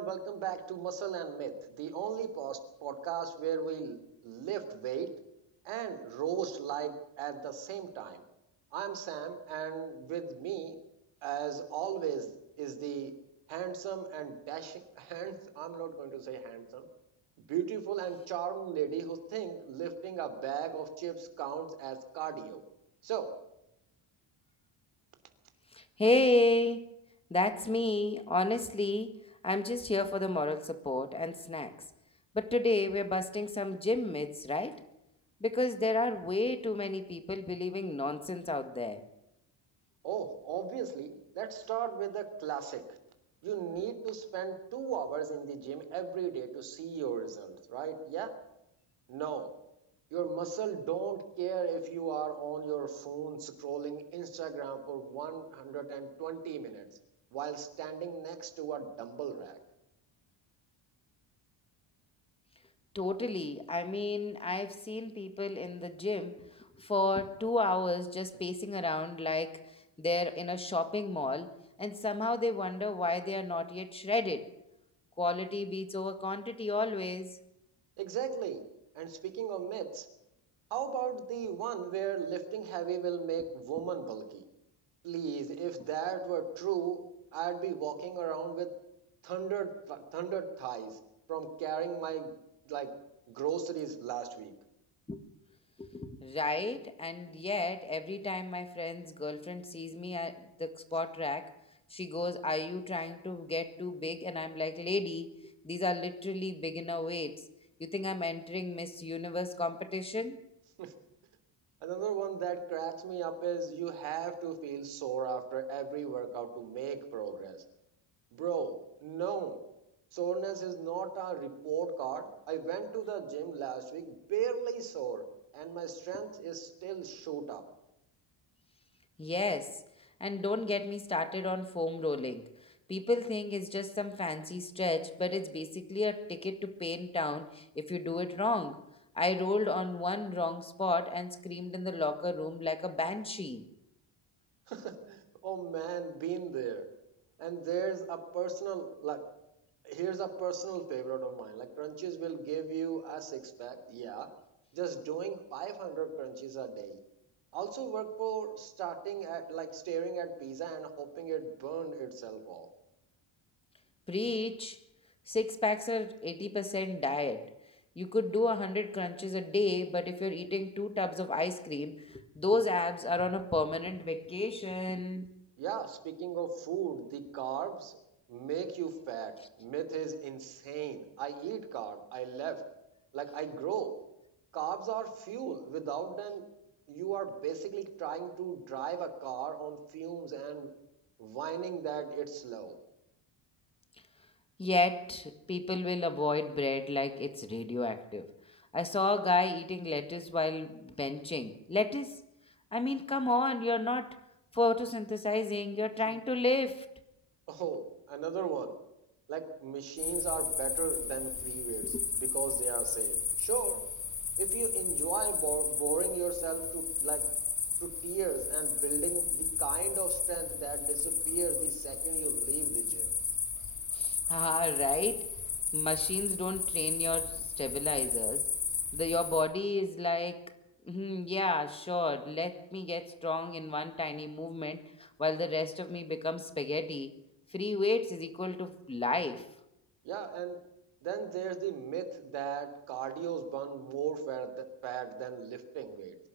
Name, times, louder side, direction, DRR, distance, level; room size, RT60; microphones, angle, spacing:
voice 1, 0.0-4.0 4.2-5.1 5.6-8.2 8.7-10.7 11.2-13.1 13.5-16.9 17.5-22.6 23.0-23.3 40.0-43.0 43.4-48.3 49.1-49.5 50.1-56.9 57.3-59.6 78.0-78.6 78.9-80.1 80.7-84.4 85.0-87.0 87.3-88.7 89.2-91.0 91.3-92.4 92.6-92.9 93.3-94.5 110.8-110.9 111.8-117.6 118.3-118.8 119.0-119.6 120.1-125.2 125.5-127.6 144.7-146.8 147.4-149.2 149.8-154.3 154.7-157.0 157.5-162.7 175.6-178.0 178.3-182.6 183.1-183.9 184.5-186.4 186.9-190.7 191.2-192.7 206.0-206.1 207.5-208.7 209.3-213.8 214.4-217.2 217.8-223.1 240.0-240.6 241.0-246.2, right 8 dB, 90° right, 9 dB, 3.1 m, -36 dB
voice 2, 25.7-26.9 27.3-29.1 29.4-31.8 32.3-34.8 35.4-39.0 62.9-69.6 70.0-71.5 71.8-74.5 75.2-77.3 95.1-95.2 95.8-101.5 101.9-105.3 105.6-107.4 107.8-110.4 129.2-129.8 130.2-138.8 139.2-143.6 164.1-164.8 165.3-167.5 168.0-175.2 194.6-198.3 198.7-202.2 202.7-204.2 204.5-206.9 211.8-212.1 223.9-225.3 225.7-228.4 228.9-230.4 230.8-237.1 237.5-239.5, left 2 dB, 10° left, 9 dB, 1.8 m, -32 dB
sound 1, 210.0-229.4, left 6 dB, 40° left, 3.9 m, -33 dB
23.5 x 12.0 x 9.3 m, 0.83 s
cardioid pair, 150°, 48 cm